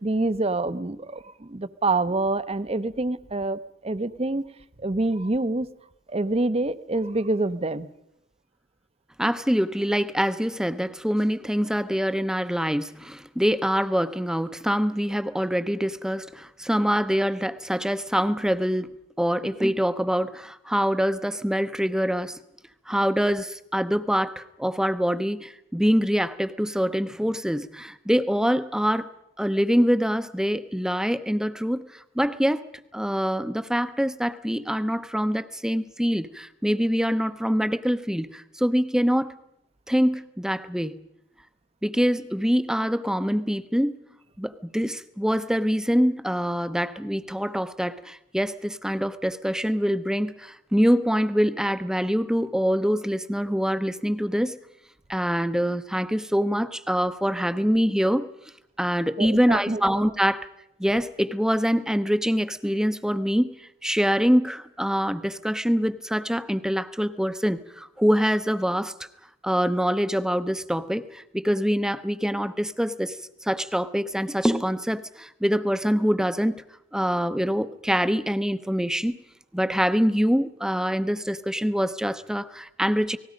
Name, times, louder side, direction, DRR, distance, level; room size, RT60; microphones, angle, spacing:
voice 1, 0.0-4.4 4.8-5.7 6.1-7.9 59.2-60.1, right 2 dB, 35° right, 14 dB, 0.8 m, -26 dB
voice 2, 9.2-18.9 19.2-22.4 22.9-29.1 29.4-31.8 32.2-32.6 32.9-39.3 39.9-41.1 41.8-44.0 44.4-54.5 55.1-58.3 58.8-60.5 60.8-68.9 69.4-76.6 76.9-79.2 79.5-83.2, equal, 5° right, 12 dB, 0.8 m, -25 dB
29.5 x 19.5 x 5.2 m, 0.82 s
head